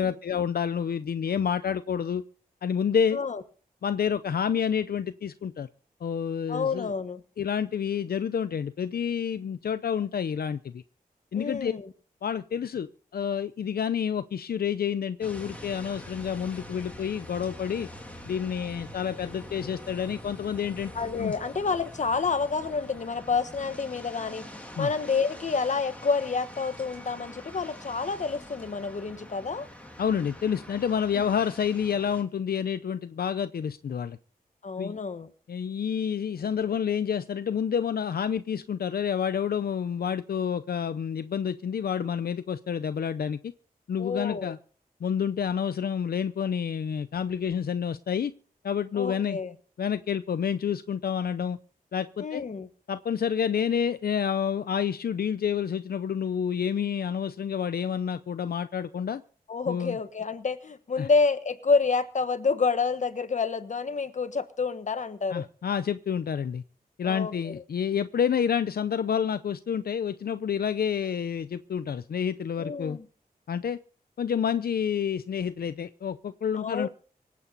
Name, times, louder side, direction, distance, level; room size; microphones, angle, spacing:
voice 1, 0.0-2.2 2.6-3.2 3.8-5.7 6.0-6.9 7.4-10.8 11.3-11.7 12.2-17.9 18.2-20.9 21.2-21.3 24.8-24.9 30.0-34.2 34.8-35.0 35.5-43.5 43.9-44.6 45.0-48.3 48.6-49.4 49.8-51.6 51.9-52.4 52.9-59.2 59.7-60.0 61.0-61.1 65.3-66.6 67.0-73.0 73.5-73.8 74.2-76.9, left 7 dB, 80° left, 0.6 m, -29 dB
voice 2, 6.5-7.2 11.3-11.9 20.9-24.5 24.8-29.7 31.1-31.3 34.6-35.3 44.0-44.5 48.9-49.5 52.2-52.7 59.5-65.5 67.0-67.5 72.6-73.1 76.5-76.9, left 4 dB, 50° left, 1.3 m, -28 dB
sound 1, 15.2-32.2, left 1 dB, 10° left, 3.0 m, -45 dB
25.0 x 8.6 x 4.0 m
wide cardioid pair, 150°, 16 cm